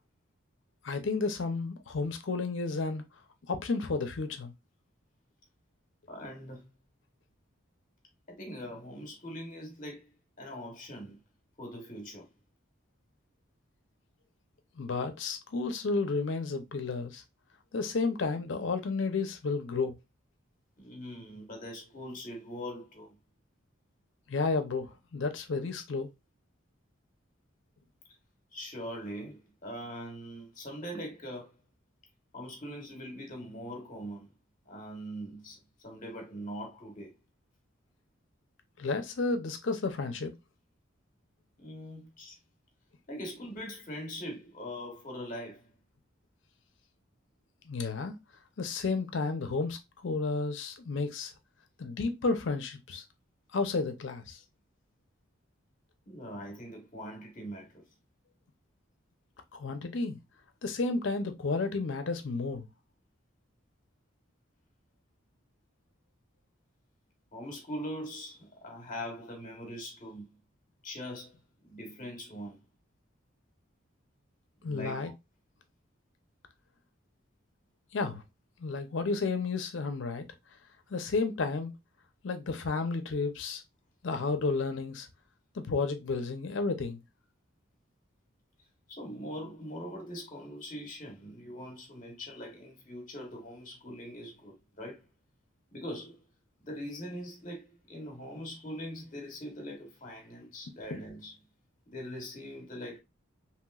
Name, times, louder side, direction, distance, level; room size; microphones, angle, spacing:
voice 1, 0.8-3.0 3.5-4.5 14.8-17.2 17.7-20.0 24.3-26.1 38.8-40.3 47.7-48.1 48.6-51.3 51.8-53.0 53.5-54.4 59.5-60.2 60.6-62.7 74.6-75.1 77.9-78.2 78.6-80.3 80.9-81.7 82.2-83.6 84.0-85.1 85.5-87.0, left 3 dB, 65° left, 0.6 m, -32 dB
voice 2, 6.1-6.7 8.3-11.2 11.6-12.3 20.8-23.2 28.5-31.6 32.3-34.3 34.7-37.1 41.6-42.4 43.1-45.7 56.1-57.8 67.3-70.4 70.8-71.4 71.6-72.6 74.6-75.1 88.9-95.0 95.7-96.2 96.6-101.4 101.9-103.0, equal, 40° left, 1.0 m, -42 dB
3.0 x 3.0 x 2.3 m
head